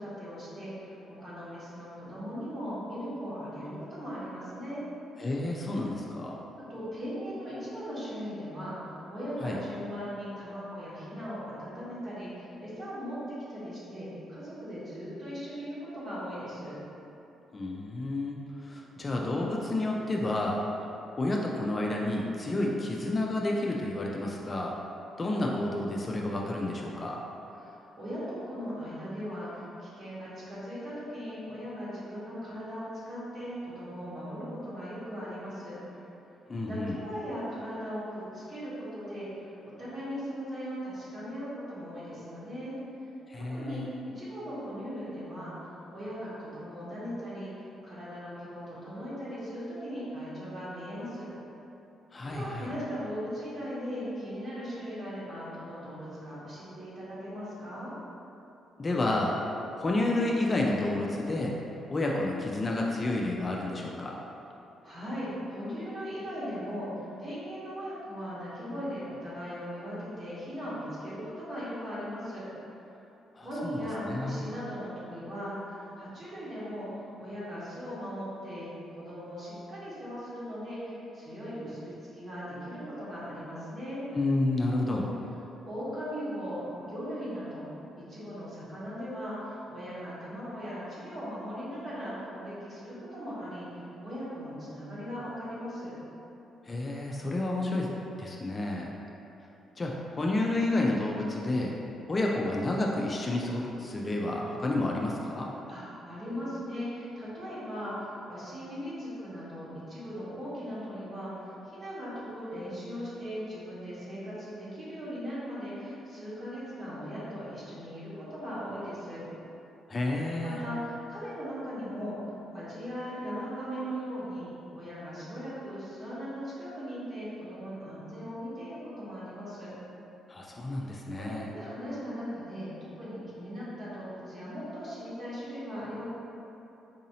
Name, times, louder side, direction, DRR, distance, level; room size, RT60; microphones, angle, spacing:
voice 1, 0.0-4.8 6.7-16.7 27.6-35.7 36.6-42.8 43.5-51.3 52.2-57.9 64.8-72.4 73.4-84.0 85.6-87.7 88.0-95.9 105.7-119.2 120.4-129.7 131.2-136.0, equal, 40° right, -9 dB, 1.4 m, -38 dB
voice 2, 5.2-6.4 9.4-9.6 17.5-20.6 21.2-24.7 25.2-27.2 36.5-37.0 43.3-43.9 52.1-52.7 58.8-59.4 59.8-61.6 61.9-64.2 73.3-73.8 74.0-74.5 84.1-85.1 96.6-97.9 98.2-98.9 99.8-101.7 102.1-105.5 119.9-120.6 130.3-131.5, left 2 dB, 30° left, -2 dB, 0.3 m, -30 dB
4.0 x 2.7 x 2.7 m, 2.9 s
cardioid pair, 90°, 0 cm